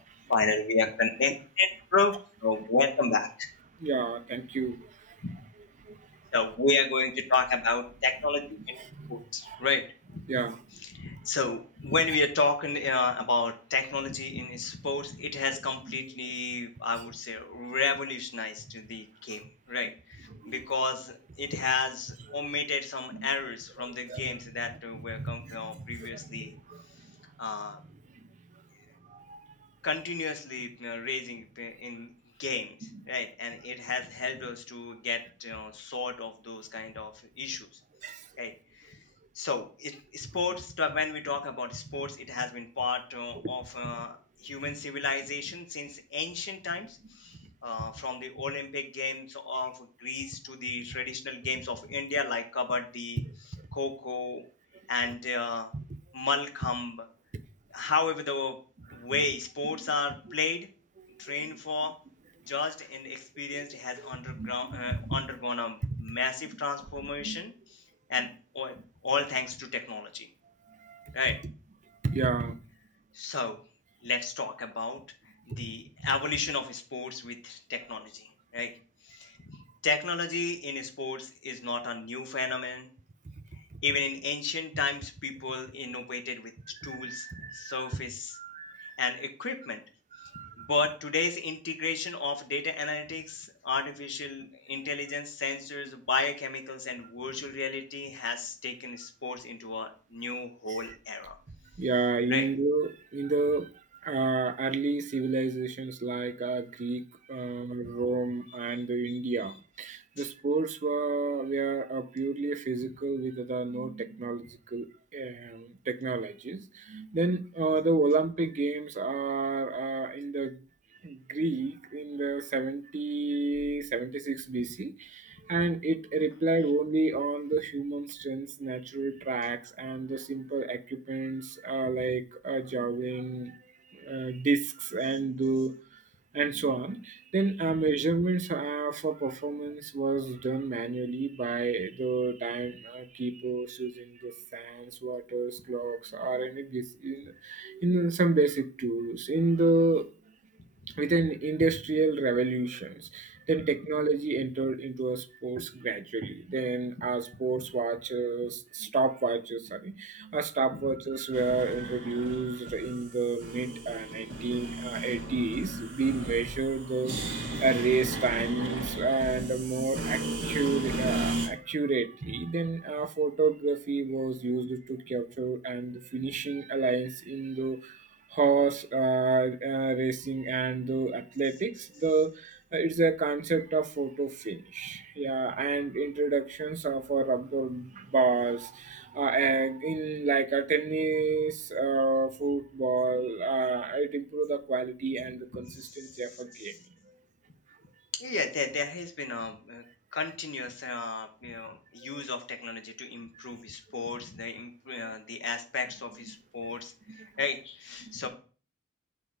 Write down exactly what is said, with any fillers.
Finally, we are connected, bro. So, welcome back. Yeah, thank you. So, we are going to talk about technology in sports, right? Yeah, So, when we are talking uh, about technology in sports, it has completely, I would say, revolutionized the game, right? Because it has omitted some errors from the games that uh, were com- uh, previously uh, continuously you know, raising p- in games, right? And it has helped us to get you know, sort of those kind of issues, right? So it sports ta- when we talk about sports, it has been part uh, of uh, human civilization since ancient times, uh, from the olympic games of greece to the traditional games of india like kabaddi, kho and uh, malkhambh. However, the way sports are played, trained for, judged, and experienced has underground, uh, undergone a massive transformation, and all, all thanks to technology. Right. yeah, So let's talk about the evolution of sports with technology. Right. Technology in sports is not a new phenomenon. Even in ancient times, people innovated with tools, surface, and equipment. But today's integration of data analytics, artificial intelligence, sensors, biochemicals, and virtual reality has taken sports into a new whole era. yeah. Right? In the in the uh, early civilizations like uh, Greek, uh, Rome, and India, the sports were were uh, purely physical with the no technological um, technologies. Then uh, the Olympic Games are uh, in the Greek in the seventy seventy six B C, and it relied only on the human strength, natural tracks, and the simple equipments uh, like uh, javelin, uh, discs, and the and so on. Then uh, measurements uh, for performance was done manually by the time uh, keepers using the sands, waters, clocks, or any bas- in, in some basic tools. In the within industrial revolutions, then technology entered into a sports gradually. Then our sports watches, stopwatches, sorry, our stopwatches were introduced in the mid uh, nineteen eighties. We measured the uh, race times and more accurate, uh, accurately. Then uh, photography was used to capture and finishing lines in the horse uh, uh, racing and the athletics. The uh, it's a concept of photo finish, yeah, and introductions of a rubber balls uh, and in like a tennis, uh, football. Uh, it improve the quality and the consistency of a gaming. Yeah, there, there has been a, uh continuous uh, you know, use of technology to improve sports, the imp- uh, the aspects of sports, right? So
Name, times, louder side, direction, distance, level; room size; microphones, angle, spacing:
voice 1, 0.3-2.1 2.4-3.5 6.3-8.8 9.1-9.8 10.1-10.2 10.8-26.5 27.4-27.8 29.8-32.1 32.4-37.1 37.4-37.7 38.4-39.0 39.3-53.2 53.7-54.4 54.9-55.7 56.1-57.1 57.7-58.6 58.9-60.7 61.2-61.9 62.5-67.8 68.1-68.3 68.5-68.7 69.0-70.3 71.1-71.4 73.1-73.6 74.0-75.0 75.5-78.7 79.0-79.6 79.8-82.9 83.8-86.5 86.8-87.3 87.5-88.4 89.0-89.8 90.6-101.4 102.3-102.5 107.8-107.9 108.7-109.2 109.4-109.5 110.2-110.3 160.7-161.0 195.6-196.2 196.6-196.7 198.2-199.8 200.1-206.9 207.4-208.3, left 4 dB, 70° left, 1.0 m, -32 dB
voice 2, 3.8-5.2 5.8-6.0 9.0-9.1 9.5-9.6 10.3-10.6 20.4-20.5 24.1-24.2 25.1-26.8 29.1-29.5 38.0-38.3 44.6-44.7 53.5-53.6 61.3-61.4 63.5-63.6 64.3-65.2 67.2-67.4 70.8-71.1 72.0-72.6 75.5-75.7 83.3-83.4 86.8-87.8 88.3-89.0 90.2-90.7 100.7-100.8 101.8-103.7 104.0-107.0 107.3-114.4 114.7-120.5 121.0-133.6 133.9-135.8 136.3-150.1 151.0-178.0 178.3-196.7 202.1-202.2 207.2-207.3 208.0-208.3, right 3 dB, 40° right, 0.5 m, -30 dB
sound 1, 161.3-171.5, right 2 dB, 70° right, 1.7 m, -35 dB
6.9 x 4.1 x 4.7 m
head